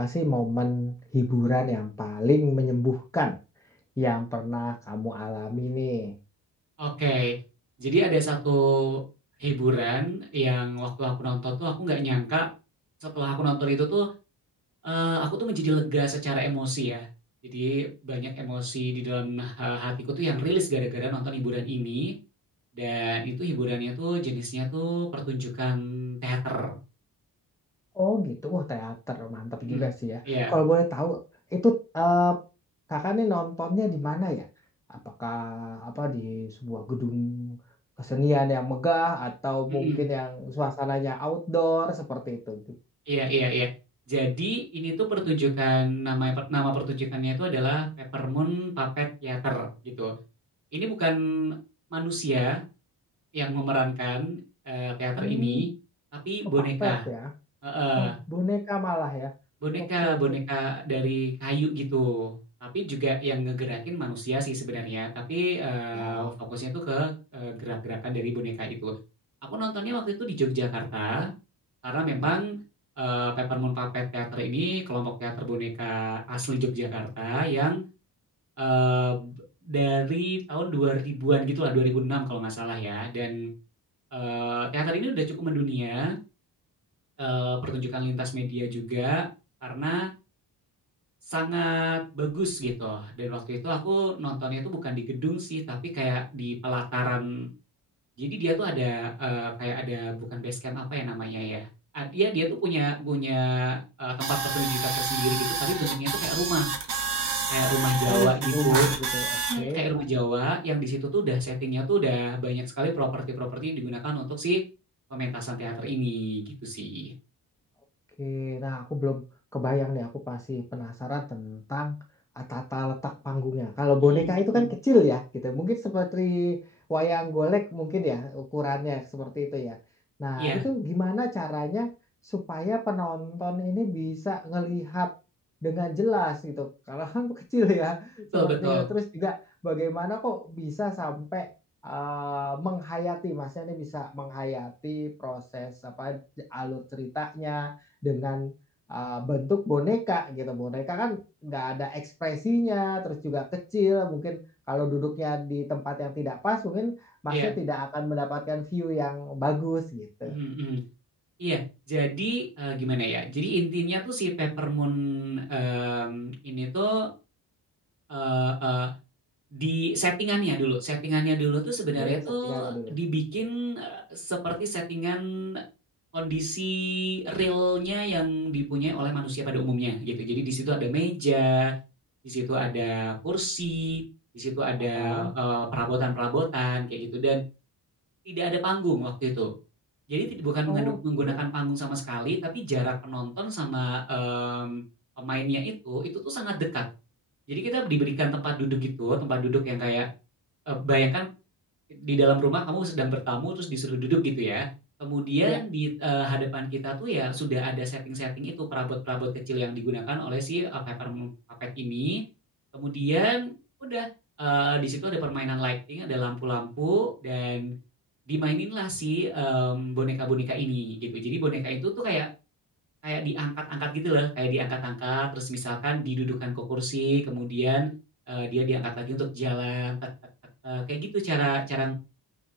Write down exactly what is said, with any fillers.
Apa sih momen hiburan yang paling menyembuhkan yang pernah kamu alami nih? Oke, jadi ada satu hiburan yang waktu aku nonton tuh aku nggak nyangka setelah aku nonton itu tuh, eee, aku tuh menjadi lega secara emosi ya. Jadi banyak emosi di dalam ha hatiku tuh yang rilis gara-gara nonton hiburan ini, dan itu hiburannya tuh jenisnya tuh pertunjukan teater. Oh gitu, wah teater, mantap juga Mhm, sih ya. iya. Kalau boleh tahu itu, eee, Kakak nih nontonnya di mana ya? Apakah apa, di sebuah gedung kesenian yang megah atau mungkin Mhm. yang suasananya outdoor seperti itu tuh? Iya iya iya. Jadi ini tuh pertunjukan nama per nama pertunjukannya itu adalah Peppermint Puppet Theater gitu. Ini bukan manusia yang memerankan, eee, teater Mmm, ini, tapi oh puppet boneka. ya? Oh Heeh, boneka malah ya? Oke boneka oke. boneka dari kayu gitu. Tapi juga yang ngegerakin manusia sih sebenarnya, tapi, eee, Oh. fokusnya tuh ke, eee, gerak-gerakan dari boneka itu. Aku nontonnya waktu itu di Yogyakarta, karena memang, eee, Peppermint Puppet Theater ini kelompok teater boneka asli Yogyakarta yang, eee, dari tahun dua ribuan gitulah, dua ribu enam kalau nggak salah ya. Dan, eee, teater ini udah cukup mendunia, eee, pertunjukan lintas media juga, karena sangat bagus gitu. Dan waktu itu aku nontonnya itu bukan di gedung sih, tapi kayak di pelataran. Jadi dia tuh ada, eee, kayak ada bukan base camp, apa ya namanya ya, a dia dia tuh punya punya, eee, tempat pertunjukan tersendiri gitu, tapi bentuknya tuh kayak rumah, kayak rumah Oh Jawa rumah gitu. gitu, oke. Mhm, kayak rumah Jawa yang di situ tuh udah setting-nya tuh udah banyak sekali properti-properti yang digunakan untuk si pementasan teater ini, gitu sih. Oke, nah aku belum kebayang nih, aku masih penasaran tentang, eee, tata letak panggungnya. Kalau boneka Mhm itu kan mhm. kecil ya, gitu, mungkin seperti wayang golek mungkin ya, ukurannya seperti itu ya. Nah, itu Iya. gimana caranya supaya penonton ini bisa ngelihat dengan jelas gitu? Karena kan kecil ya, Betul seperti itu. betul. Terus juga bagaimana kok bisa sampai, eee, menghayati, Masnya ini bisa menghayati proses apa, alur ceritanya dengan, eee, bentuk boneka gitu. Boneka kan nggak ada ekspresinya, terus juga kecil, mungkin kalau duduknya di tempat yang tidak pas, mungkin Masnya Iya. tidak akan mendapatkan view yang bagus gitu. Mhm mhm. Iya, jadi, eee, gimana ya, jadi intinya tuh si Peppermint, mmm, ini tuh, eee eee, di settingannya dulu settingannya dulu tuh sebenarnya Oke, settingannya tuh dulu. dibikin, eee, seperti settingan kondisi realnya yang dipunyai oleh manusia pada umumnya gitu. Jadi di situ ada meja, di situ ada kursi, di situ ada, Heeh. eee, perabotan-perabotan kayak gitu, dan tidak ada panggung waktu itu. Jadi tid bukan menganu Oh gitu. menggunakan panggung sama sekali, tapi jarak penonton sama, mmm, pemainnya itu, itu tuh sangat dekat. Jadi kita diberikan tempat duduk gitu, tempat duduk yang kayak, eee, bayangkan di dalam rumah kamu sedang bertamu terus disuruh duduk gitu ya. Kemudian Iya. di, eee, hadapan kita tuh ya sudah ada setting-setting itu, perabot-perabot kecil yang digunakan oleh si, eee, Peppermint Puppet ini. Kemudian udah, eee, di situ ada permainan lighting, ada lampu-lampu, dan dimaininlah si, mmm, boneka-boneka ini gitu. Jadi boneka itu tuh kayak kayak diangkat-angkat gitu loh, kayak diangkat-angkat, terus misalkan didudukan ke kursi, kemudian, eee, dia diangkat lagi untuk jalan, tek tek tek tek, kayak gitu cara cara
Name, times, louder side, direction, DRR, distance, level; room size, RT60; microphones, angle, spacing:
voice 1, 0.0-3.4 4.0-6.2 27.9-30.2 30.5-31.2 31.5-32.4 32.9-34.5 34.9-37.6 38.0-42.6 55.1-55.7 56.8-57.3 58.0-59.3 59.8-60.2 65.9-66.3 72.0-72.1 108.1-109.8 118.2-119.2 119.5-122.0 122.4-126.6 126.9-129.8 130.2-131.9 132.2-135.1 135.6-139.4 139.6-141.5 141.8-146.2 146.5-147.7 148.0-148.5 148.9-154.4 154.7-160.4 172.0-173.0 184.9-185.3 190.7-191.4 205.4-205.6, left 2 dB, 5° left, 2 dB, 0.8 m, -28 dB
voice 2, 6.8-7.3 7.8-9.0 9.4-12.5 13.0-14.1 14.8-17.1 17.4-22.1 22.7-26.8 29.6-29.9 30.3-30.5 39.7-40.0 43.1-43.7 44.1-49.7 50.0-50.1 50.7-51.6 51.9-52.6 53.3-54.4 54.7-55.7 56.1-57.0 57.6-58.2 59.6-68.9 69.4-71.3 71.8-72.6 73.0-77.8 78.6-83.5 84.1-86.2 87.2-89.3 89.6-90.1 91.3-97.5 98.2-101.7 101.9-106.7 107.5-108.9 109.5-114.6 115.1-117.1 124.1-124.3 124.5-124.7 130.4-130.6 138.3-138.9 157.3-157.5 160.2-160.8 161.4-161.6 161.9-167.1 168.1-168.9 169.5-175.6 176.1-181.7 182.2-184.0 184.3-187.4 188.3-189.5 190.1-194.8 195.2-196.8 197.5-200.1 200.7-201.3 201.9-204.7 205.0-211.3 211.8-212.2 212.7-213.5 213.8-214.1 214.4-217.7 218.3-222.3 223.0-227.9 228.3-230.0 230.6-231.9, right 1 dB, 45° right, -2 dB, 3.5 m, -28 dB
sound 1, 104.2-109.5, right 5 dB, 90° right, 1.4 m, -29 dB
6.2 x 5.9 x 2.6 m, 0.28 s
wide cardioid pair, 120°, 40 cm